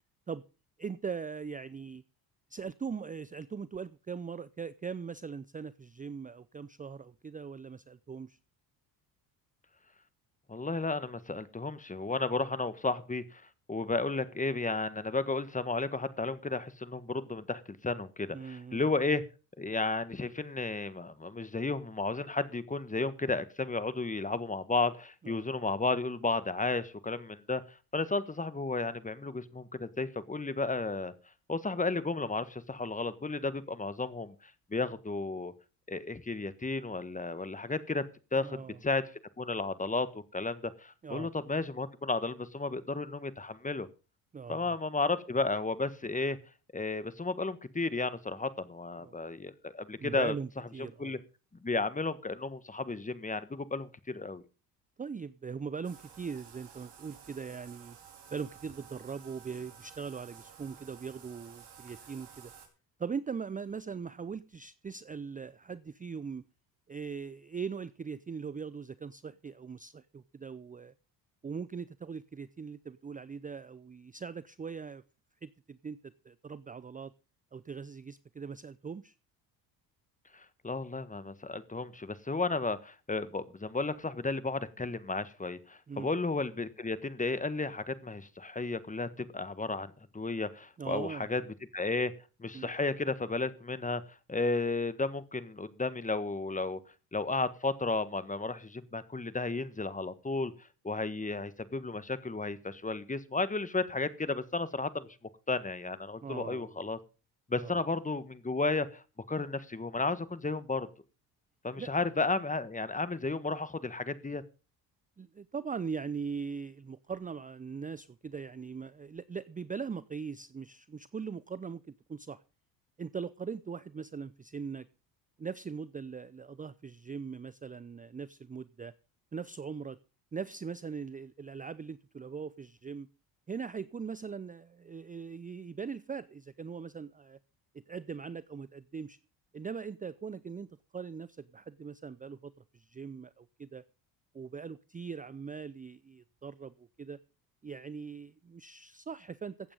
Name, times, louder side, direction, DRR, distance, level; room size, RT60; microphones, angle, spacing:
voice 1, 0.8-2.0 2.5-8.4 18.3-18.8 25.2-25.4 38.4-38.8 41.0-41.3 44.3-44.8 49.0-49.1 50.0-51.2 55.0-58.0 58.3-62.5 63.0-66.4 66.9-70.9 71.4-75.0 75.4-77.1 77.5-79.1 85.9-86.1 90.8-91.4 92.5-92.7 106.2-106.8 107.6-107.8 111.8-111.9 115.2-122.4 123.0-124.9 125.4-128.9 129.3-130.0 130.3-133.1 133.5-137.4 137.9-139.2 139.5-143.8 144.3-147.2 147.6-149.7, right 6 dB, 15° right, 18 dB, 0.6 m, -41 dB
voice 2, 10.5-13.4 13.7-19.2 19.6-31.1 31.5-35.5 35.9-38.0 38.3-39.0 39.4-43.9 44.5-46.4 46.7-50.3 51.0-51.2 51.6-54.4 80.3-91.4 91.7-92.1 92.4-94.0 94.3-96.8 97.1-100.5 100.8-105.1 105.5-107.0 107.5-110.9 111.6-114.4, left 3 dB, 15° left, 14 dB, 1.5 m, -33 dB
Bathtub (filling or washing), 55.8-62.7, right 8 dB, 55° right, 4.2 m, -53 dB
15.5 x 8.6 x 5.4 m, 0.34 s
hypercardioid pair, 60°, 47 cm